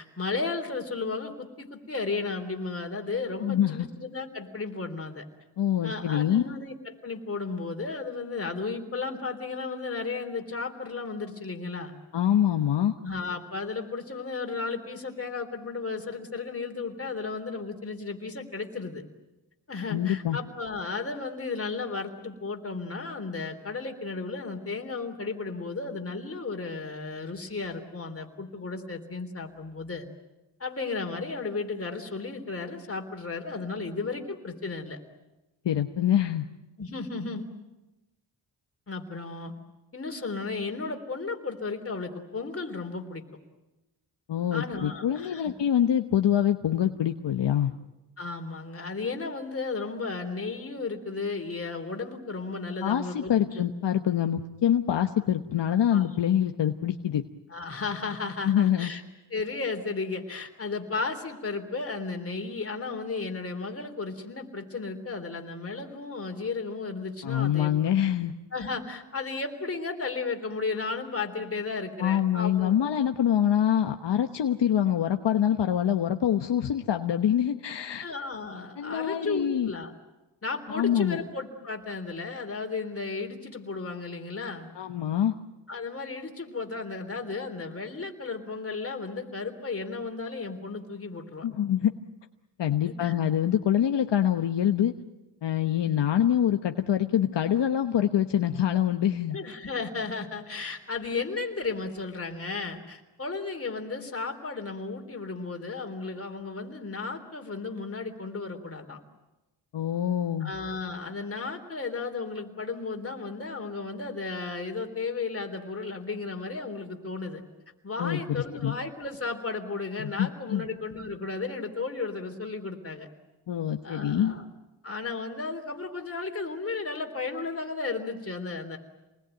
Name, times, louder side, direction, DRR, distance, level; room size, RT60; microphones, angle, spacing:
voice 1, 0.0-5.3 5.8-11.9 13.0-19.0 19.7-30.1 30.6-35.0 36.8-37.5 38.9-39.5 39.9-43.2 44.5-45.5 48.2-53.6 55.9-56.1 57.5-59.0 59.3-67.9 68.5-72.7 78.0-79.9 80.4-84.7 85.7-91.5 92.8-93.1 99.3-109.0 110.4-117.4 117.8-123.1 123.8-124.4 124.8-128.8, left 4 dB, 30° left, 4 dB, 3.6 m, -34 dB
voice 2, 3.4-3.9 5.6-6.4 12.1-12.9 19.9-20.4 35.6-36.5 44.3-47.7 52.8-57.2 58.4-58.9 67.2-68.3 72.0-78.1 78.8-79.7 80.7-81.2 84.7-85.3 91.4-91.9 92.6-94.9 95.4-99.4 109.7-110.5 118.0-118.7 120.0-120.7 123.5-124.3, left 10 dB, 65° left, 6 dB, 1.2 m, -25 dB
27.5 x 20.5 x 9.2 m, 1.1 s
cardioid pair, 90°, 45 cm